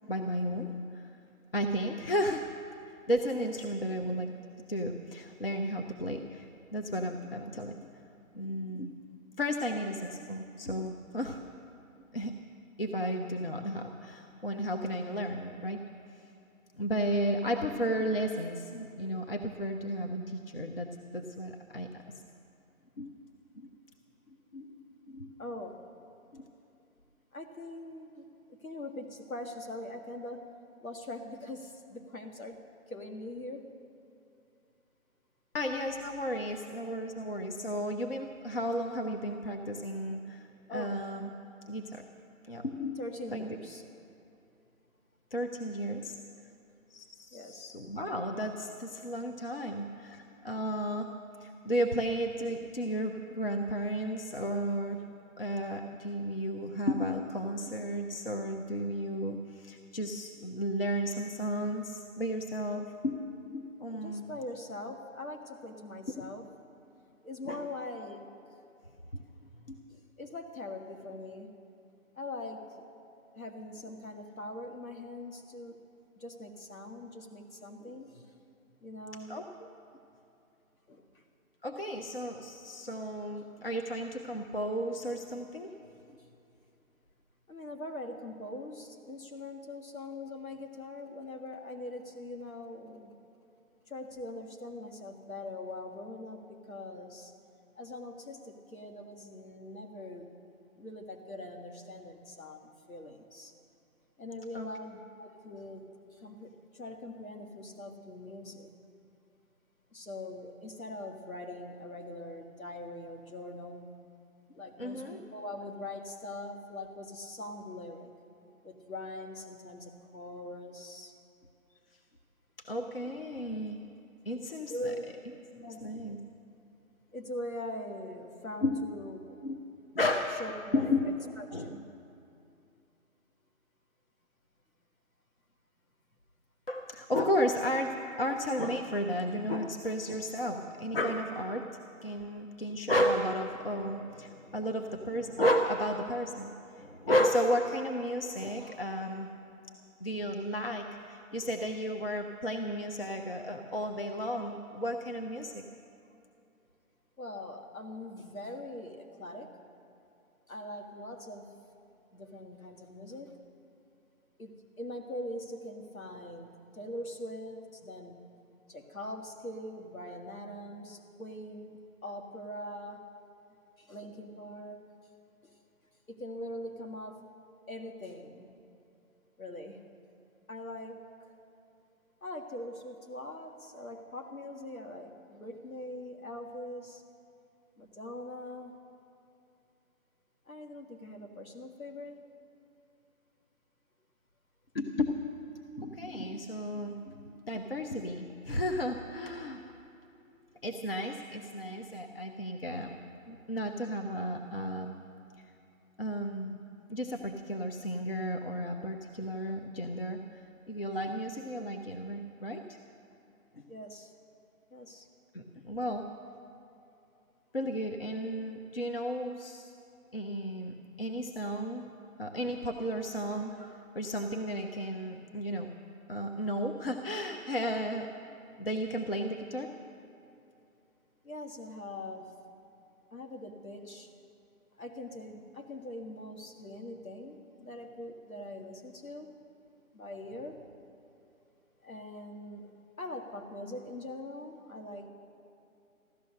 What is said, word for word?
by my own, I think. That's an instrument that I would like to learn how to play. That's what I'm, I'm telling. Mm, first, I need a saxophone. So, if I do not have one, how can I learn, right? But I prefer lessons. You know, I prefer to have a teacher. That's that's what I ask. Oh, I think. Can you repeat the question? Sorry, I kind of lost track because the cramps are killing me here. Ah, yes, no worries, no worries, no worries. So you've been, how long have you been practicing um, oh. guitar? Yeah, thirteen like years. Thirteen years. Yes. Wow, that's that's a long time. Uh, do you play it to, to your grandparents, or uh, do you have a concerts, or do you just learn some songs by yourself? Um, just by yourself. I like to play to myself. It's more like, it's like therapy for me. I like having some kind of power in my hands to just make sound, just make something, you know. Oh. Okay, so so are you trying to compose or something? I mean, I've already composed instrumental songs on my guitar whenever I needed to, you know, try to understand myself better while growing up, because as an autistic kid, I was never really that good at understanding some feelings. And I realized I could compre- try to comprehend a few stuff through music. So instead of writing a regular diary or journal, like most mm-hmm. people, I would write stuff like was a song lyric with rhymes, sometimes a chorus. Okay, it seems like it's nice. It's a way I found to show my expression. Of course, art arts are made for that. You know, express yourself. Any kind of art can can show a lot of um, a lot of the person about the person. And so, what kind of music um, do you like? You said that you were playing music uh, all day long. What kind of music? Well, I'm very eclectic. I like lots of different kinds of music. It, in my playlist, you can find Taylor Swift, then Tchaikovsky, Bryan Adams, Queen, opera, Linkin Park. It can literally come off anything, really. I like I like Taylor Swift lots. I like pop music. I like Britney, Elvis, Madonna. I don't think I have a personal favorite. Okay, so diversity. It's nice. It's nice. I, I think uh, not to have a, a um, just a particular singer or a particular gender. If you like music, you like it, right? Yes. Yes. Well, really good. And do you know um, any song, uh, any popular song, or something that I can, you know, uh, know uh, that you can play the guitar? Yes, I have. I have a good pitch. I can take. I can play mostly anything that I put, that I listen to by ear, and I like pop music in general. I like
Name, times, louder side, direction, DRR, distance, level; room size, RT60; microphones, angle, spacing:
voice 1, 0.1-0.7 0.9-1.1 1.5-2.4 2.9-4.3 4.7-7.8 8.3-8.9 9.4-11.4 12.1-12.3 12.8-15.8 16.8-20.9 21.1-22.0 23.0-23.1 23.6-23.7 24.5-24.8 25.1-25.3 26.3-26.5 35.5-40.4 40.7-41.3 41.7-42.0 42.5-43.0 43.3-43.6 45.3-46.2 46.9-51.1 51.4-55.0 55.4-63.2 63.4-64.3 66.2-66.3 67.5-67.6 69.1-69.2 69.6-69.8 79.3-79.4 81.6-85.7 86.1-86.2 104.5-104.7 114.8-115.2 122.6-123.9 124.3-124.9 125.8-126.2 128.6-128.8 129.4-129.6 129.9-130.4 130.7-131.0 131.5-131.7 136.7-141.7 142.0-149.3 150.0-155.6 194.7-195.1 195.8-199.6 200.6-203.0 203.3-204.9 206.0-206.6 206.9-212.8 213.5-213.6 215.3-216.1 217.5-219.7 220.1-221.8 222.2-225.7 226.1-228.1 228.6-229.7, equal, 45° left, 4 dB, 0.8 m, -33 dB
voice 2, 25.4-25.8 27.3-30.5 30.8-32.6 32.9-33.7 40.7-41.0 43.0-43.8 47.3-47.7 64.0-66.5 67.2-68.2 69.9-71.6 72.2-72.9 73.3-75.8 76.2-78.3 78.8-79.4 80.9-81.2 83.6-83.7 87.5-93.1 93.9-97.3 97.8-100.3 100.8-103.5 104.2-105.9 106.1-108.7 109.9-113.9 114.5-118.1 118.6-121.2 124.7-125.0 125.5-125.8 127.1-129.4 130.4-130.8 131.4-131.8 157.2-159.6 160.5-161.6 162.1-163.4 164.4-168.3 168.7-173.1 173.8-174.8 175.4-175.5 176.1-177.3 177.7-178.5 179.4-179.9 180.5-181.3 182.2-187.0 187.8-188.7 190.5-192.3 213.7-214.1 214.7-215.1 231.2-232.3 233.1-234.1 234.8-239.3 239.9-240.6 241.8-242.7 243.0-245.1, left 1 dB, 75° left, 3 dB, 2.0 m, -42 dB
15.5 x 12.5 x 6.5 m, 2.7 s
figure-of-eight pair, 180°, 42 cm